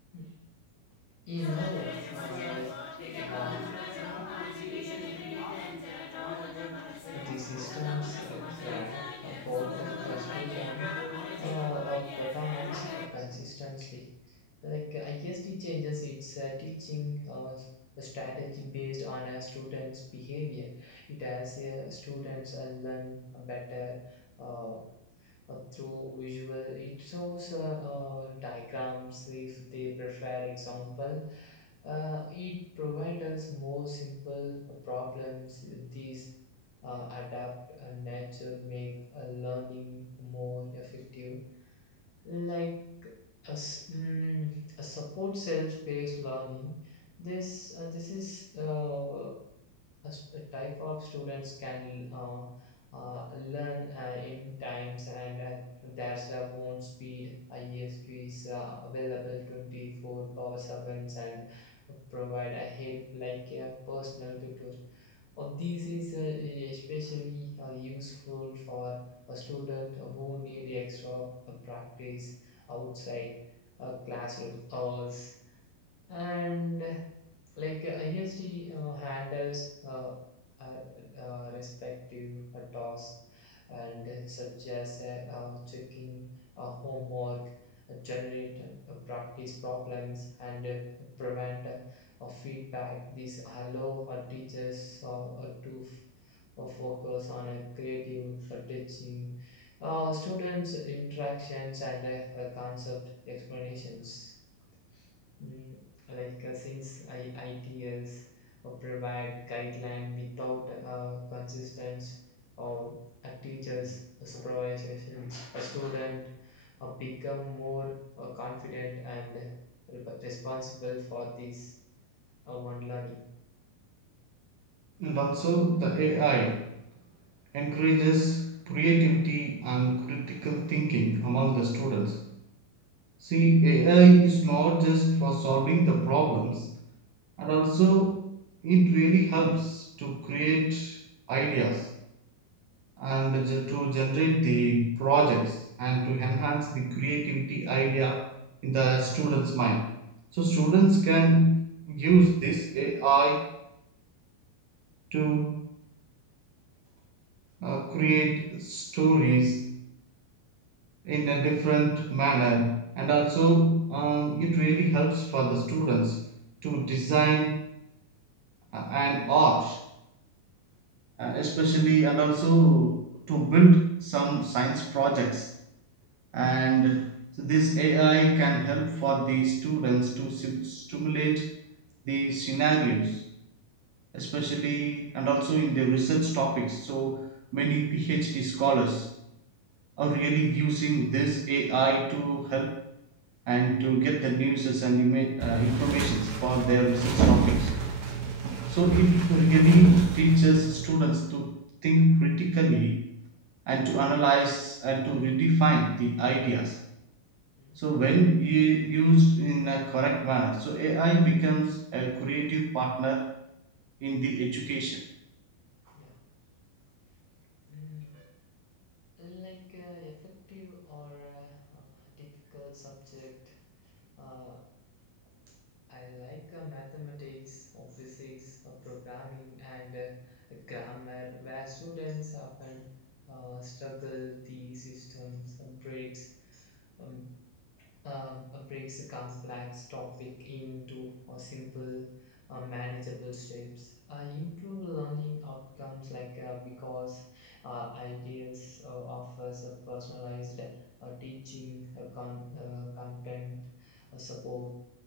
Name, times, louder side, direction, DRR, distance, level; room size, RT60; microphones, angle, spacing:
voice 1, 1.3-2.7 3.1-3.7 4.3-4.6 7.1-14.1 14.6-17.7 18.0-24.8 25.2-36.3 36.8-41.4 42.2-43.1 43.4-49.4 50.0-61.8 62.1-69.0 69.3-73.3 73.8-75.3 76.1-77.0 77.6-80.2 80.6-86.3 86.6-87.4 87.9-96.0 96.3-104.3 104.9-105.1 105.4-105.8 106.1-112.1 112.6-113.0 113.2-119.5 119.9-121.7 122.5-123.2 171.2-171.4 207.6-207.8 216.0-216.1 217.7-218.1 219.2-223.5 224.2-224.6 225.9-232.9 233.3-236.7 237.0-237.3 238.0-250.7 251.0-254.7, left 3 dB, 55° left, -2 dB, 2.2 m, -39 dB
sound 1, 1.4-13.1, left 5 dB, 80° left, 2.7 m, -39 dB
voice 2, 125.0-126.7 127.5-132.2 133.2-136.7 137.4-138.2 138.6-141.0 141.3-141.9 143.0-148.3 148.6-149.9 150.3-151.6 151.9-153.5 155.1-155.6 157.6-159.8 161.0-166.2 166.6-167.6 168.7-169.8 171.2-175.5 176.3-177.1 177.4-181.5 182.1-183.2 184.1-189.1 190.0-192.8 193.5-197.7 198.7-201.5 201.8-203.0 203.7-206.8 207.7-213.3 214.0-215.0, right 3 dB, 80° right, 1 dB, 1.6 m, -24 dB
sound 2, 195.4-200.9, right 6 dB, 65° right, 2.0 m, -28 dB
8.7 x 4.7 x 6.4 m, 0.80 s
omnidirectional pair, 4.4 m